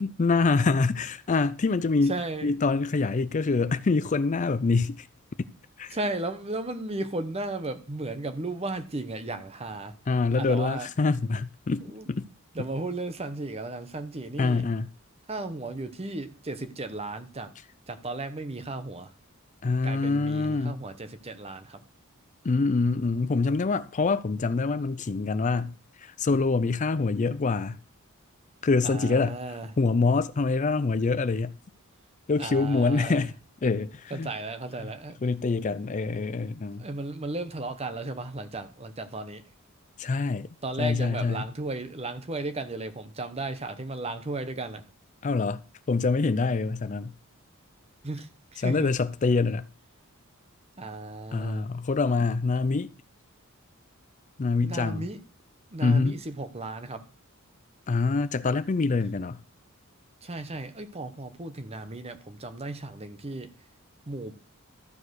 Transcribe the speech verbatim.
หน้าอ่าที่มันจะมีใช่มีตอนขยายอีกก็คือมีคนหน้าแบบนี้ใช่แล้วแล้วมันมีคนหน้าแบบเหมือนกับรูปวาดจริงอ่ะอย่างฮาอ่าแล้วโดนลาอ่ะแต่ว่ากข้างเดี๋ยวมาพูดเรื่องซันจิกันแล้วกันซันจิอ่านี่อ่าค่าหัวอยู่ที่เจ็ดสิบเจ็ดล้านจากจากตอนแรกไม่มีค่าหัวอ่กลายเป็นมีาค่าหัวเจ็ดสิบเจ็ดล้านครับอืมอืมอืมผมจำได้ว่าเพราะว่าผมจำได้ว่ามันขิงกันว่าโซโลมีค่าหัวเยอะกว่าคือซัอ่นจิก็แบบาหัวมอสทำไมค่าหัวเยอะอะไรเงี้ยแล้วอ่คิ้วม้วน า เออเข้าใจแล้วเข้าใจแล้วเอ้ยคุณตีกันเออเออเออเออเอ้ยมันมันเริ่มทะเลาะกันแล้วใช่ปะหลังจากหลังจากตอนนี้ใช่ตอนแรใช่กยังแบบใช่ใช่ล้างถ้วยล้างถ้วยด้วยกันอยู่เลยผมจำได้ฉากที่มันล้างถ้วยด้วยกันอ่ะ เอ้าเหรอผมจะไม่เห็นได้เลยจากนั้นฉันได้แต่ช็อตตีกันนะอ่อ่าาโคตรมานามินามิจังนามินาอือฮึมิสิบหกล้านครับอ่าจากตอนแรกไม่มีเลยเหมือนกันเหรอใช่ใช่เอ้ยพอพอพูดถึงนามิเนี่ยผมจำได้ฉากหนึ่งที่หมู่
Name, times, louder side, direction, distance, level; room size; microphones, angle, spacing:
voice 1, 0.0-5.1 5.4-5.5 5.8-6.0 10.1-12.3 14.4-14.9 19.6-20.8 22.4-27.8 28.6-31.6 32.3-34.3 34.8-34.9 35.2-36.9 40.0-40.5 40.8-41.5 45.2-45.6 45.9-47.2 48.6-49.7 51.3-52.9 54.4-55.1 55.8-56.2 57.9-59.4, left 4 dB, 35° left, 0.4 m, -25 dB
voice 2, 2.1-2.6 5.9-9.9 10.4-10.9 11.8-12.1 12.5-14.7 15.3-17.5 17.9-19.1 19.8-21.8 28.8-29.7 32.4-33.2 34.1-35.2 36.8-39.4 40.6-44.8 48.0-48.9 50.8-51.7 54.6-55.2 55.7-57.0 60.2-63.5 64.1-64.3, right 2 dB, 30° right, 0.9 m, -35 dB
13.0 x 4.8 x 6.3 m
head